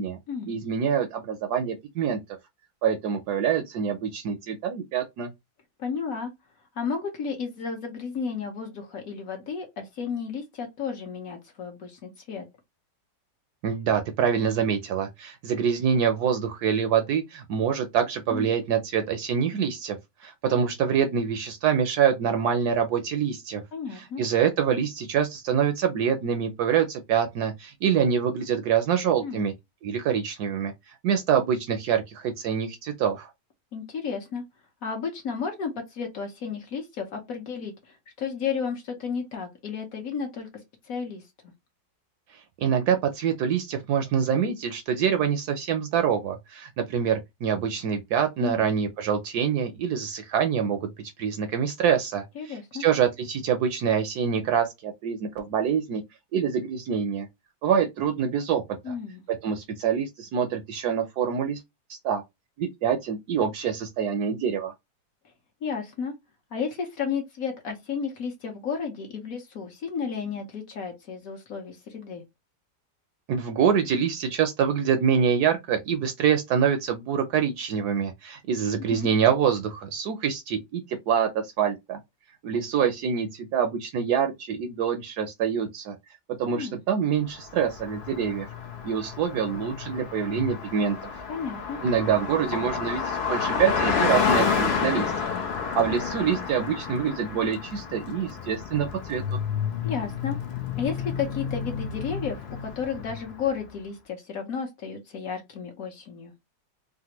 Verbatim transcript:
не и М. изменяют образование пигментов, поэтому появляются необычные цвета и пятна. Поняла. А могут ли из-за загрязнения воздуха или воды осенние листья тоже менять свой обычный цвет? Да, ты правильно заметила. Загрязнение воздуха или воды может также М. повлиять на цвет осенних листьев, потому что вредные вещества мешают нормальной работе листьев. Понятно. Из-за этого листья часто становятся бледными, появляются пятна, или они выглядят М. грязно-желтыми или коричневыми, вместо обычных ярких осенних цветов. Интересно. А обычно можно по цвету осенних листьев определить, что с деревом что-то не так, или это видно только специалисту? Иногда по цвету листьев можно заметить, что дерево не совсем здорово. Например, необычные пятна, М. ранние пожелтения или засыхание могут быть признаками стресса. Интересно. Все же отличить обычные осенние краски от признаков болезни или загрязнения бывает трудно без опыта, М. поэтому специалисты смотрят еще на форму листа, вид пятен и общее состояние дерева. Ясно. А если сравнить цвет осенних листьев в городе и в лесу, сильно ли они отличаются из-за условий среды? В городе листья часто выглядят менее ярко и быстрее становятся буро-коричневыми из-за М. загрязнения воздуха, сухости и тепла от асфальта. В лесу осенние цвета обычно ярче и дольше остаются, потому что М. там меньше стресса для деревьев и условия лучше для появления пигментов. Понятно. Иногда в городе можно увидеть больше пятен и разный оттенок на листьях, а в лесу листья обычно выглядят более чисто и естественно по цвету. Ясно. А есть ли какие-то виды деревьев, у которых даже в городе листья все равно остаются яркими осенью?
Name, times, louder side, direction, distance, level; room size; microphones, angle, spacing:
voice 1, 0.5-2.2 2.8-5.3 13.6-20.0 20.2-23.6 23.9-29.5 29.8-30.7 31.0-33.3 42.6-56.0 56.3-57.3 57.6-58.9 59.3-61.6 61.9-62.2 62.6-64.7 73.3-82.0 82.4-86.0 86.4-88.5 88.8-91.0 91.8-95.0 95.7-99.4, right 7 dB, 70° right, 1.0 m, -25 dB
voice 2, 5.8-6.3 6.8-12.4 18.3-18.5 23.7-24.2 29.2-29.4 33.7-34.4 34.8-40.5 40.8-41.5 48.4-48.7 52.4-52.8 58.8-59.2 65.6-66.1 66.5-72.2 78.9-79.1 86.5-86.8 91.3-91.8 99.8-100.4 100.8-106.3, left 6 dB, 60° left, 1.1 m, -33 dB
Car passing by, 87.4-103.5, left 6 dB, 75° left, 0.5 m, -30 dB
3.2 x 2.4 x 2.9 m
omnidirectional pair, 2.0 m